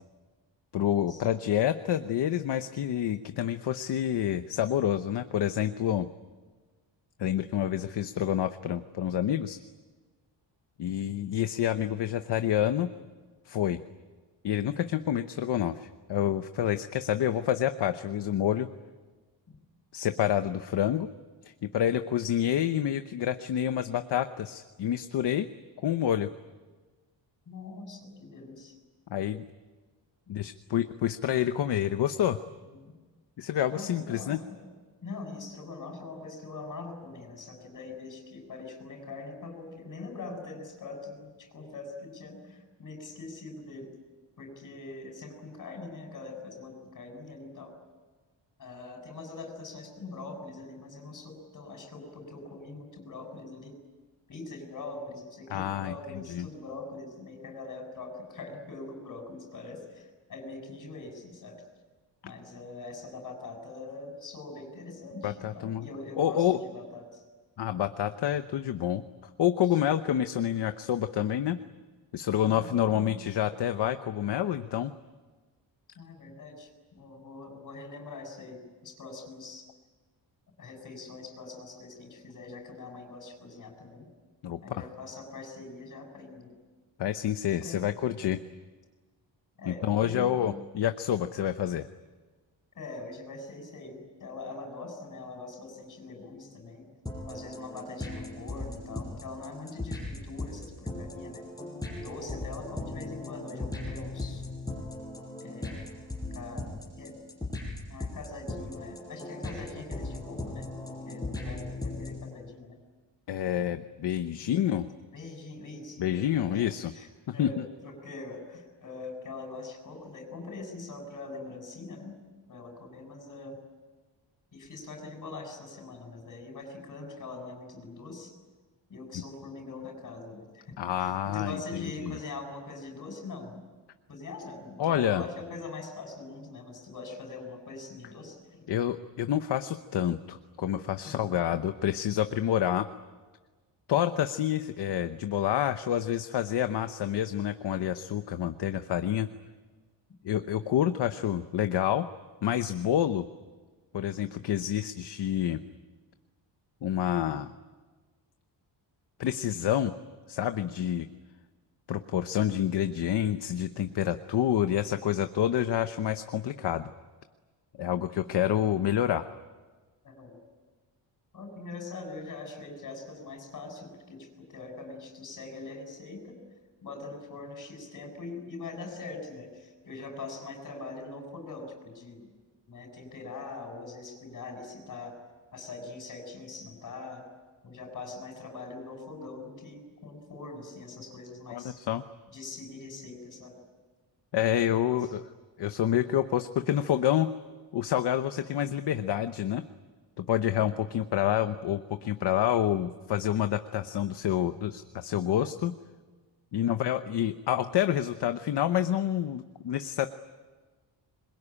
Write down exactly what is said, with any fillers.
para a dieta deles, mas que, que também fosse saboroso, né? Por exemplo, eu lembro que uma vez eu fiz estrogonofe para uns amigos e, e esse amigo vegetariano foi. E ele nunca tinha comido estrogonofe. Eu falei, você quer saber? Eu vou fazer a parte. Eu fiz o molho separado do frango e para ele eu cozinhei e meio que gratinei umas batatas e misturei com o molho. Nossa, que delícia. Aí deixa, pu- pus para ele comer. Ele gostou. Isso é algo Nossa, que da simples, né? hora. Não, e estrogonofe é uma coisa que eu amava comer, né? Só que daí, desde que parei de comer carne, acabou que nem lembrava até desse prato, te confesso que eu tinha meio que esquecido dele. Porque é sempre com carne, né? A galera faz molho com carninha ali e tal. Ah, tem umas adaptações com brócolis ali, mas eu não sou tão. Acho que eu, porque eu comi muito brócolis ali. Pizza de brócolis, não sei o que de Ah, brócolis, entendi. tudo brócolis. Meio que a galera troca a carne pelo brócolis, parece. Aí meio que enjoei, assim, sabe? Mas eh, essa da batata soou bem interessante. Batata. E uma- eu, eu Ou, gosto de ou... batata. Ah, batata é tudo de bom. Ou o cogumelo que eu mencionei no yakisoba também, né? O estrogonofe Aham. normalmente já até vai cogumelo, então. Ah, é verdade. Vou, vou, vou relembrar isso aí. Os próximos refeições, próximas coisas que a gente fizer, já que a minha mãe gosta de cozinhar também. Aí Opa, daí eu faço a parceria e já aprendo. vai sim, você vai Mas, curtir. é, Então hoje é o eu, yakisoba que você vai fazer. é, hoje vai ser isso aí. Ela, ela gosta, né? Ela gosta bastante de legumes também. Às vezes uma batatinha no forno e tal. Que ela não é muito de fritura, essas porcaria, né? Doce até ela come de vez em quando. Hoje eu comprei uns, é, ca- é, não é casadinho, é, acho que é casadinho aqueles de coco, né? É, na verdade, em português é casadinho, né? É beijinho? Beijinho, isso. Beijinho? Isso. É, porque, é, porque ela gosta de coco, daí comprei assim só pra lembrancinha, né? Pra ela comer, mas é, e fiz torta de bolacha essa semana, mas daí vai ficando porque ela não é muito do doce, e eu que sou o formigão da casa, né? E tu Ah, gosta de entendi. cozinhar alguma coisa de doce? Não. Cozinhar, né? Tipo, bolacha é a Olha, coisa mais fácil do mundo, né? Mas tu gosta de fazer alguma coisa assim de doce? eu, eu não faço tanto como eu faço Uhum. salgado, eu preciso aprimorar. Torta assim, é, de bolacha, ou às vezes fazer a massa mesmo, né? Com ali açúcar, manteiga, farinha. Eu, eu curto, acho legal, mas bolo, por exemplo, que existe uma precisão, sabe, de proporção de ingredientes, de temperatura e essa coisa toda, eu já acho mais complicado. É algo que eu quero melhorar. Uhum. Ó, que engraçado, eu já acho, entre aspas, mais fácil, porque, tipo, teoricamente, tu segue ali a receita, bota no forno X tempo e, e vai dar certo, né? Eu já passo mais trabalho no fogão, tipo, de, né, temperar, ou às vezes cuidar ali se tá assadinho certinho, se não tá. Eu já passo mais trabalho no fogão do que com o forno, assim, essas coisas Olha mais só. de seguir receita, sabe? É, eu, eu sou meio que o oposto, porque no fogão, o salgado você tem mais liberdade, né? Tu pode errar um pouquinho para lá, ou um pouquinho para lá, ou fazer uma adaptação do seu, do, a seu gosto, e não vai, e altera o resultado final, mas não necessa-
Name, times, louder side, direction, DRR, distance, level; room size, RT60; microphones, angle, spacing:
voice 1, 0.7-6.1 7.2-9.6 10.8-12.9 13.5-13.8 14.4-18.7 19.9-21.1 21.4-25.5 25.8-26.3 29.1-29.4 30.3-32.4 33.4-34.4 55.5-55.9 56.3-56.5 65.2-65.9 66.2-66.6 67.6-69.0 69.4-71.6 72.1-74.9 84.4-84.6 87.0-88.4 89.7-91.9 113.3-114.9 116.0-116.9 117.3-117.6 130.8-132.2 134.8-135.2 138.7-142.9 143.9-149.3 150.2-152.1 152.4-153.3 153.9-155.6 156.8-157.5 159.2-159.9 160.3-161.1 161.9-166.9 167.8-169.3 191.5-192.0 194.3-195.2 195.6-197.3 197.7-199.6 200.2-205.7 206.5-210.1, left 11 dB, 65° left, 9 dB, 1.0 m, -28 dB
voice 2, 27.4-28.7 32.7-32.9 33.7-34.7 35.0-43.9 44.4-47.7 48.6-53.8 54.3-61.6 62.2-67.2 72.3-73.2 75.9-79.7 80.6-84.1 84.6-86.6 87.6-88.3 89.6-90.4 92.7-96.9 97.3-101.4 102.0-104.4 105.4-105.9 106.3-106.7 107.0-107.1 107.9-110.7 111.0-112.8 114.3-114.8 115.1-116.6 116.9-117.1 117.3-122.2 122.5-123.6 124.5-128.3 128.9-133.6 134.1-138.7 141.0-141.3 170.0-170.4 171.3-176.4 176.8-182.3 182.7-185.2 185.5-187.3 187.6-191.8 192.3-193.6 194.9-195.1 206.5-206.9, left 3 dB, 45° left, 4 dB, 6.9 m, -43 dB
sound 1, 97.1-112.3, left 2 dB, 10° left, 6.2 m, -38 dB
26.0 x 22.5 x 10.0 m, 1.3 s
wide cardioid pair, 175°, 44 cm